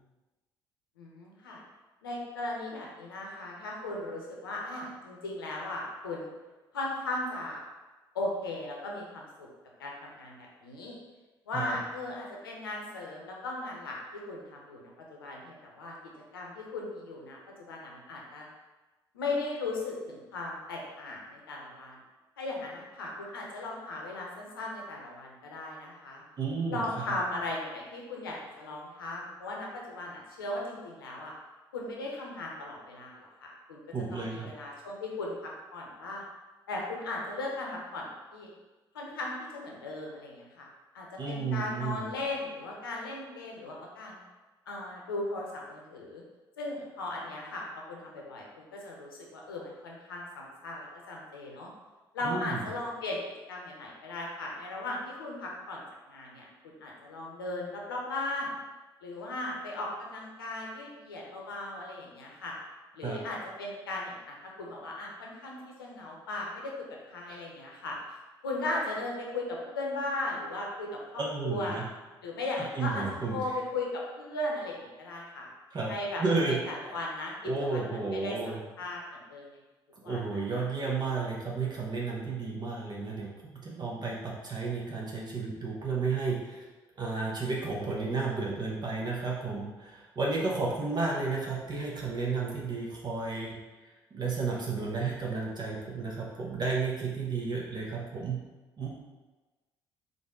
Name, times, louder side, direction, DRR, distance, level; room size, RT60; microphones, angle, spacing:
voice 1, 1.0-1.6 2.0-6.3 6.7-7.6 8.1-9.5 9.8-11.0 11.5-15.9 16.3-18.5 19.1-22.0 22.4-26.2 26.7-31.3 31.7-33.8 34.1-36.3 36.7-38.5 38.9-40.7 40.9-44.2 44.7-46.2 46.6-51.7 52.1-53.2 53.5-56.4 56.8-58.6 59.0-62.5 63.0-68.0 68.4-71.0 71.4-71.8 72.2-75.5 75.9-79.5 80.0-80.2 80.5-80.7, left 2 dB, 75° left, -1 dB, 0.7 m, -37 dB
voice 2, 26.4-27.1 33.9-34.5 41.2-42.1 52.2-52.7 63.0-63.2 67.3-67.4 71.2-71.8 72.7-73.4 75.7-75.9 76.2-76.6 77.4-78.6 80.1-86.6 87.0-93.6 94.1-98.4 98.8-98.9, right 4 dB, 35° right, -3 dB, 0.9 m, -32 dB
3.9 x 3.6 x 3.6 m, 1.2 s
figure-of-eight pair, 50°, 12 cm